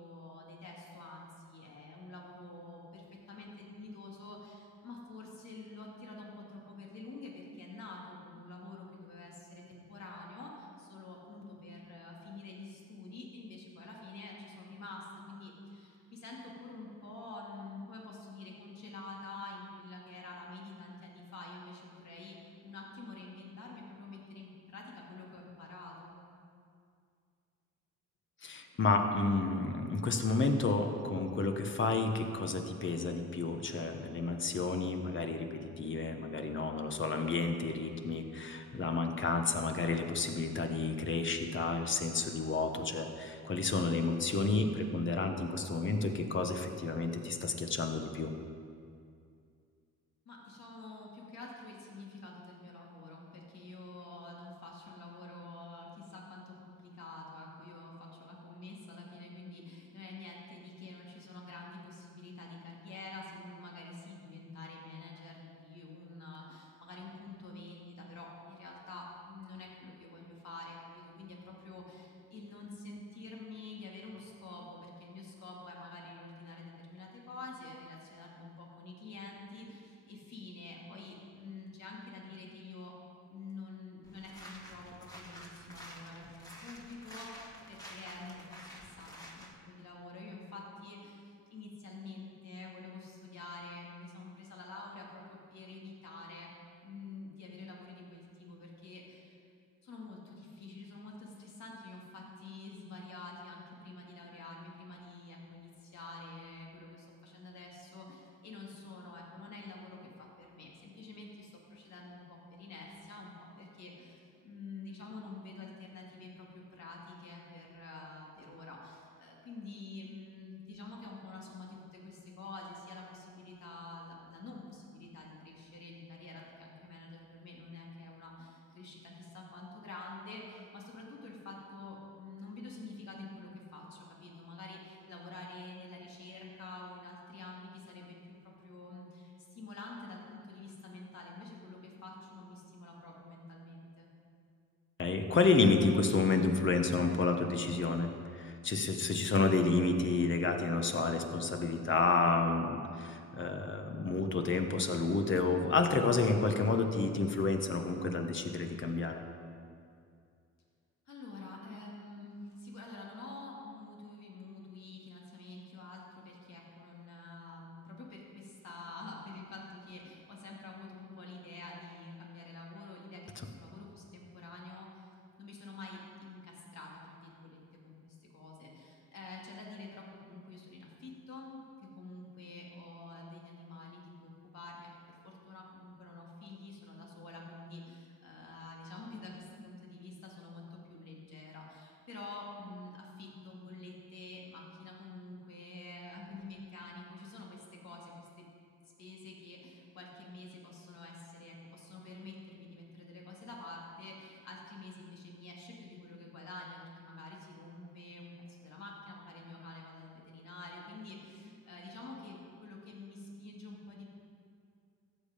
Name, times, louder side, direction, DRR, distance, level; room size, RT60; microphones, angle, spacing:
voice 1, 0.0-26.2 50.3-82.9 83.3-96.5 96.8-99.4 99.8-144.1 161.1-175.1 175.4-198.4 199.0-214.2, left 3 dB, 65° left, -1 dB, 2.4 m, -48 dB
voice 2, 28.4-48.3 145.0-159.2, left 3 dB, 40° left, 6 dB, 1.3 m, -30 dB
sound 1, 84.0-89.5, equal, 10° left, 2.1 m, -50 dB
14.0 x 8.9 x 5.1 m, 2.3 s
cardioid pair, 90°, 30 cm